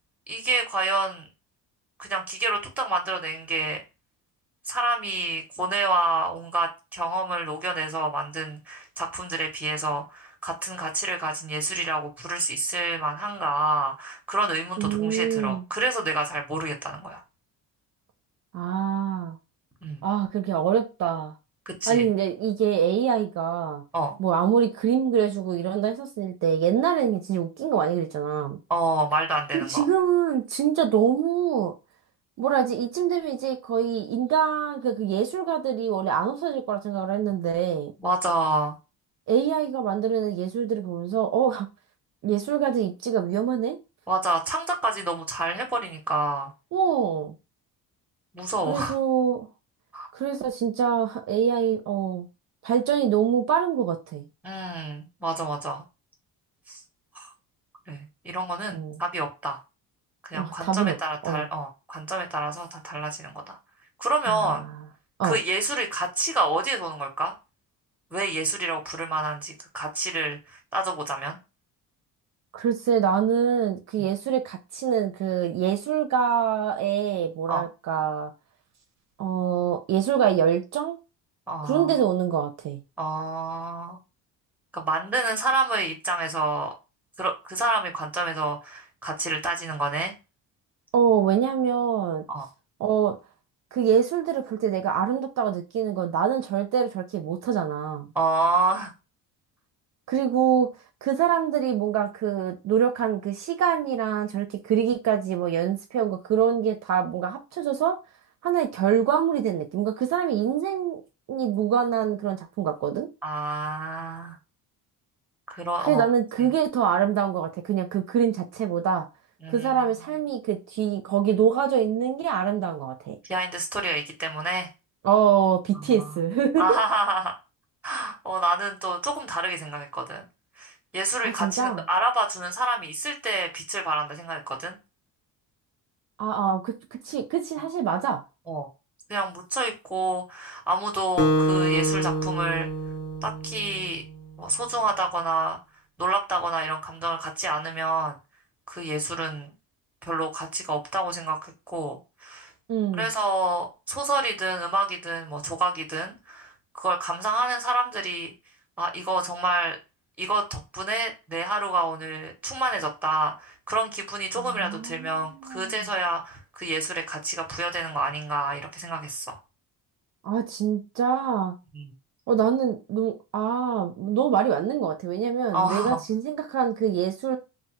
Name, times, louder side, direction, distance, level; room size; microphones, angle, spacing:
voice 1, 0.3-1.3 2.0-3.8 4.7-17.2 19.8-20.0 21.7-22.0 23.9-24.2 28.7-29.8 38.0-38.8 44.1-46.5 48.3-49.0 49.9-50.1 54.4-55.8 56.7-56.8 57.1-57.3 57.9-59.6 60.2-63.6 64.0-64.6 65.2-67.3 68.1-71.4 77.5-77.7 81.5-81.9 83.0-84.0 84.7-86.7 87.2-90.1 92.3-92.4 98.1-98.9 113.2-114.4 115.5-116.0 119.4-119.9 123.3-124.7 125.7-126.1 126.6-127.3 127.8-130.2 130.6-134.8 138.5-138.7 139.1-142.7 143.2-144.0 144.4-145.6 146.0-148.2 148.7-149.5 150.0-152.5 152.9-158.3 158.8-159.8 160.2-169.4 171.7-171.9 175.5-176.0, right 2 dB, 5° right, 0.7 m, -28 dB
voice 2, 14.8-15.6 18.5-19.4 20.0-21.3 21.9-23.8 24.2-28.6 29.5-31.7 32.4-37.9 39.3-41.7 42.2-43.8 46.7-47.3 48.7-49.5 50.1-52.3 52.6-54.3 58.7-59.0 60.3-61.0 61.2-61.5 64.3-64.6 65.2-65.4 72.5-78.3 79.2-81.0 81.6-82.8 90.9-92.2 92.8-93.2 93.7-98.1 100.1-100.7 101.0-108.0 108.4-111.0 111.3-113.1 115.8-119.1 119.5-123.2 125.0-126.8 131.2-131.8 136.2-136.7 137.0-138.2 152.7-153.1 164.4-165.8 170.2-171.5 172.3-177.4, right 9 dB, 50° right, 0.4 m, -25 dB
Acoustic guitar, 141.2-143.9, right 1 dB, 30° left, 0.8 m, -25 dB
3.2 x 2.0 x 2.9 m
cardioid pair, 150°, 37 cm